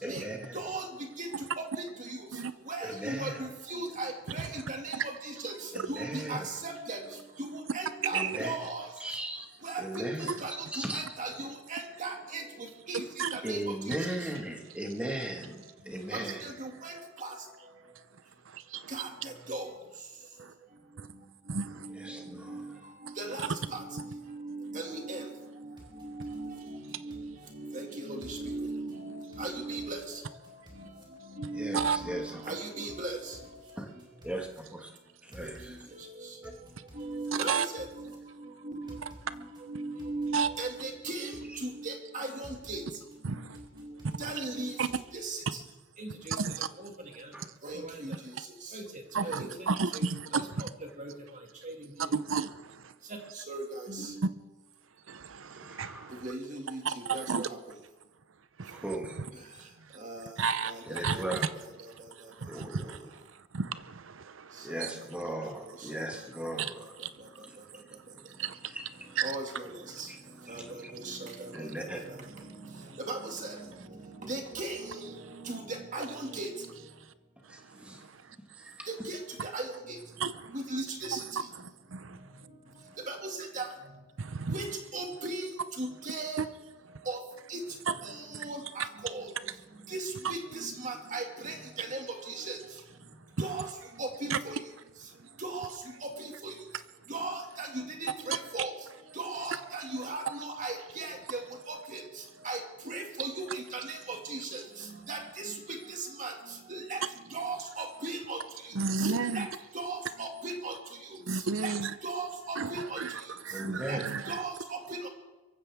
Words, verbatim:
Amen. Doors begin to open to you. Where Amen. You were refused, I pray in the name of Jesus. Amen. You will be accepted. You will enter Amen. Doors. Where Amen. People struggle to enter, you will enter it with ease in the name Amen. Of Jesus. Amen. Amen. After you went past, guard the doors. Yes, Lord. The last part, and we end. Thank you, Holy Spirit. Are you being blessed? Yes, yes. Are you being blessed? Yes, of course. Right. I said, and they came to the iron gate that leads the city. Introducing the opening and thank you, Jesus. Sorry, guys. If you're using YouTube, that's what happened. Cool. Uh, well. Yes, Lord. Yes, Lord. All is goodness. Amen. The Bible said they came to the iron gate. They came to the iron gate which leads to the city. The Bible said that which opened today of its own accord. This week, this month, I pray in the name of Jesus. Doors will open for you. Doors will open for you. Doors that you didn't pray for. Doors that you had no idea they would open. I pray for you in the name of Jesus. That this week, this month, let doors open unto you. Let doors open unto you. Let doors open unto you. Let doors open unto you.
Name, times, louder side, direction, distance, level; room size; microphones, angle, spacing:
voice 1, 0.0-0.6 2.8-3.4 5.7-6.5 8.1-8.6 9.0-9.5 9.8-11.0 13.4-16.5 22.0-22.8 31.5-32.5 33.8-33.9 34.2-34.9 35.2-35.9 36.4-36.5 47.3-47.4 55.5-56.1 58.7-59.2 60.9-61.5 62.5-62.9 64.6-66.8 68.7-68.8 70.1-70.2 70.5-70.9 71.5-72.0 77.5-78.0 78.5-78.9 113.5-114.1, right 1 dB, 5° right, 1.7 m, -38 dB
voice 2, 0.5-0.9 1.2-1.3 1.6-2.2 2.7-5.5 5.9-7.0 7.4-8.9 9.6-10.7 10.9-12.4 12.9-13.0 13.3-13.6 13.9-14.0 16.1-17.3 18.9-19.7 21.8-22.6 23.0-25.3 25.6-25.7 26.0-27.3 27.5-30.2 30.8-30.9 31.3-33.4 37.0-38.1 38.6-39.0 39.6-42.8 43.8-43.9 44.2-44.7 45.1-45.4 46.0-46.4 46.8-46.9 47.6-48.1 48.7-48.8 49.2-49.5 49.9-50.1 50.3-50.4 51.0-51.1 51.6-52.1 53.5-54.2 56.2-57.5 60.0-60.3 60.7-61.3 61.6-61.7 65.2-65.5 69.2-70.1 70.5-71.9 73.1-73.6 74.2-76.5 78.9-79.7 80.5-81.2 83.1-83.7 84.5-84.7 84.9-85.5 85.8-86.4 87.1-87.2 87.5-87.6 88.1-89.3 89.9-92.6 93.4-93.7 94.0-94.5 95.4-95.7 96.0-96.5 97.1-98.7 99.2-101.4 101.7-102.0 102.4-102.6 102.9-104.6 105.1-106.3 106.7-107.0 107.3-108.4 109.0-109.5 109.7-110.7 111.6-111.7 112.0-113.0 113.8-114.0 114.3-115.1, right 2 dB, 40° right, 2.2 m, -38 dB
voice 3, 12.9-13.4 21.5-21.7 23.4-23.5 31.7-32.0 37.3-37.7 40.3-40.5 43.2-43.4 44.8-44.9 46.3-46.6 49.1-50.4 52.1-52.5 55.1-55.2 55.8-55.9 56.8-57.5 58.7-58.8 59.2-59.3 60.4-60.7 61.0-61.4 62.4-63.0 63.5-63.7 64.8-64.9 66.6-66.7 68.4-68.5 69.2-69.4 80.2-80.3 81.1-81.2 81.9-82.0 84.3-84.5 86.4-86.5 87.9-88.0 90.2-90.3 94.3-94.4 108.7-109.5 111.3-111.9 112.6-114.4, right 5 dB, 80° right, 0.7 m, -31 dB
sound 1, 25.8-27.5 28.2-29.0 29.3-31.0 31.8-32.5 32.9-34.6 35.3-36.1 36.4-38.2 38.9-39.6 40.0-41.7 42.4-43.2 43.5-45.0, equal, 25° right, 3.6 m, -52 dB
23.5 x 15.0 x 3.6 m
head